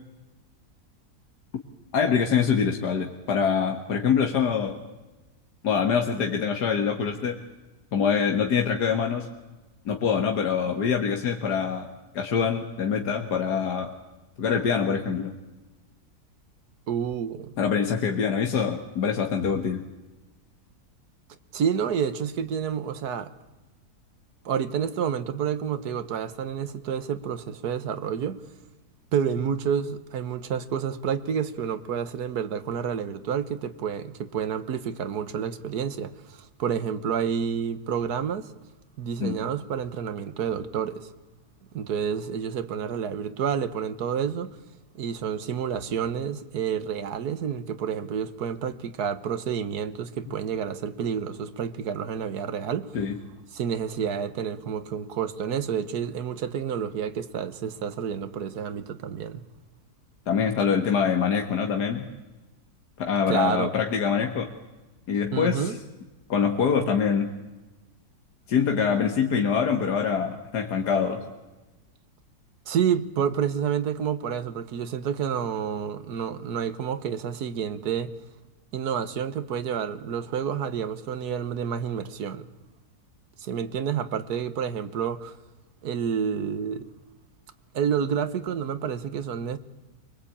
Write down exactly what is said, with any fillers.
Hay aplicaciones útiles igual. Para, por ejemplo, yo, bueno, al menos este que tengo yo, el Oculus este, como eh, no tiene traqueo de manos, no puedo, ¿no? Pero vi aplicaciones para, que ayudan del Meta para tocar el piano, por ejemplo. Uh, Para aprendizaje de piano. Y eso me parece bastante útil. sí, no, y de hecho es que tienen, o sea, ahorita en este momento, por ahí, como te digo, todavía están en ese, todo ese proceso de desarrollo, pero hay muchos, hay muchas cosas prácticas que uno puede hacer en verdad con la realidad virtual que te pueden, que pueden amplificar mucho la experiencia. Por ejemplo, hay programas Mm. diseñados para entrenamiento de doctores. Entonces ellos se ponen la realidad virtual, le ponen todo eso y son simulaciones eh, reales en el que, por ejemplo, ellos pueden practicar procedimientos que pueden llegar a ser peligrosos, practicarlos en la vida real Sí. sin necesidad de tener como que un costo en eso. De hecho, hay, hay mucha tecnología que está, se está desarrollando por ese ámbito también. También está lo del tema de manejo, ¿no? También. Habrá Claro. práctica de manejo. Y Ujú. después, con los juegos también. Siento que al principio innovaron, pero ahora están estancados. Sí, por, precisamente como por eso, porque yo siento que no, no, no hay como que esa siguiente innovación que puede llevar los juegos a, digamos que a un nivel de más inmersión. Si me entiendes, aparte de, por ejemplo, el, el- los gráficos no me parece que son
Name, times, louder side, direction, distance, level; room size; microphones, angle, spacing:
voice 1, 1.9-4.8 5.6-7.4 7.9-9.3 9.9-11.9 12.1-13.9 14.4-15.3 17.6-19.8 39.2-39.4 52.9-53.2 60.3-62.1 63.0-64.5 65.1-65.7 66.3-67.3 68.5-71.2, left 6 dB, 85° left, 2.0 m, -24 dB
voice 2, 16.9-17.5 21.5-23.3 24.5-28.4 29.1-38.5 39.0-41.1 41.7-44.6 45.0-53.0 53.5-59.4 63.3-63.7 65.3-65.8 72.7-78.1 78.7-82.5 83.4-85.4 85.8-86.9 87.7-89.6, right 7 dB, 75° right, 1.7 m, -29 dB
24.5 x 21.5 x 8.6 m
omnidirectional pair, 1.7 m